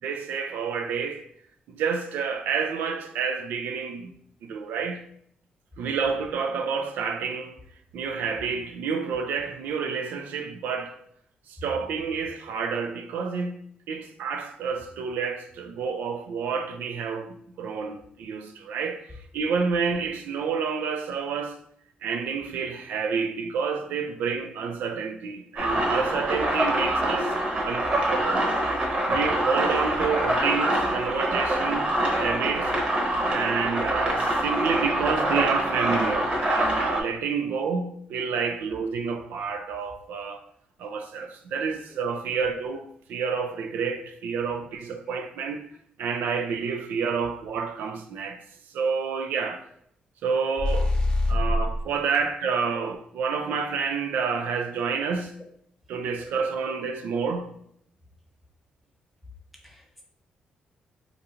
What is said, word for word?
They shape our days just uh, as much as beginning do, right? We love to talk about starting new habit, new project, new relationship, but stopping is harder because it it asks us to let go of what we have grown used to, right? Even when it's no longer serve us, ending feel heavy because they bring uncertainty, and uncertainty makes us uncomfortable. We hold on to things, conversation, habits, and uh, simply because they are familiar. Uh, letting go feel like losing a part of uh, ourselves. There is uh, fear too, fear of regret, fear of disappointment, and I believe fear of what comes next. So yeah, so uh, for that, uh, one of my friend uh, has joined us to discuss on this more.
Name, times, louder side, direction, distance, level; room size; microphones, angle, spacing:
voice 1, 0.0-1.3 1.7-4.1 4.4-5.0 5.8-7.6 7.9-11.0 11.6-13.6 13.9-21.6 22.0-27.3 27.6-28.6 29.1-31.9 32.2-32.7 33.3-40.4 40.8-45.7 46.0-48.4 48.7-49.6 50.2-51.0 51.3-55.3 55.9-57.5, right 5 dB, 80° right, 0.3 m, -29 dB
sound 1, 25.6-37.0, right 1 dB, 35° right, 1.0 m, -25 dB
sound 2, 50.6-51.8, left 2 dB, 30° left, 0.7 m, -23 dB
voice 2, 59.6-60.0, equal, ahead, 0.9 m, -42 dB
2.6 x 2.5 x 4.2 m
cardioid pair, 90°, 3 cm